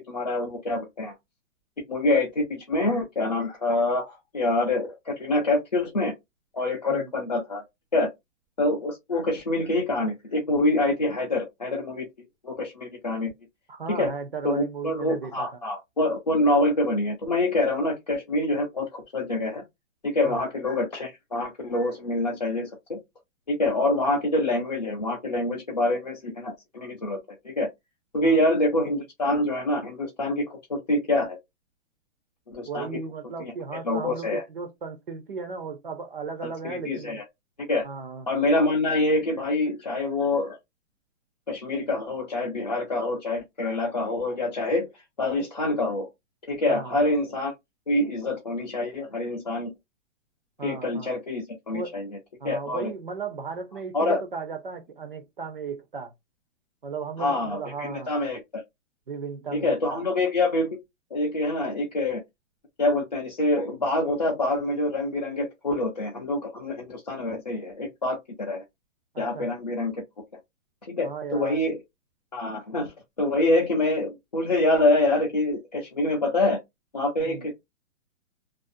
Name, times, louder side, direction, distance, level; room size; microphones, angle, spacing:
voice 1, 0.1-1.1 1.9-6.1 6.5-7.6 7.9-8.1 8.6-12.1 12.4-13.3 13.9-14.1 14.4-19.6 20.0-23.0 23.5-27.2 27.4-27.7 28.1-31.4 32.5-32.9 33.4-33.5 33.8-34.4 36.4-37.2 37.7-37.8 38.3-40.6 41.5-44.9 45.2-46.1 46.5-47.5 47.9-49.7 50.6-52.1 52.4-52.9 53.9-54.2 57.2-58.6 59.5-60.7 61.1-62.2 62.8-68.6 69.2-69.9 70.9-71.8 72.3-76.6 76.9-77.6, left 2 dB, 35° left, 0.4 m, -26 dB
voice 2, 13.7-15.5 20.3-20.5 28.2-28.4 32.7-37.2 37.8-38.3 46.7-47.2 50.6-51.1 51.7-51.9 52.4-56.1 56.8-58.1 59.1-60.0 69.1-69.5 71.0-71.6 77.2-77.5, right 5 dB, 45° right, 0.4 m, -36 dB
2.5 x 2.0 x 2.4 m
hypercardioid pair, 175°, 39 cm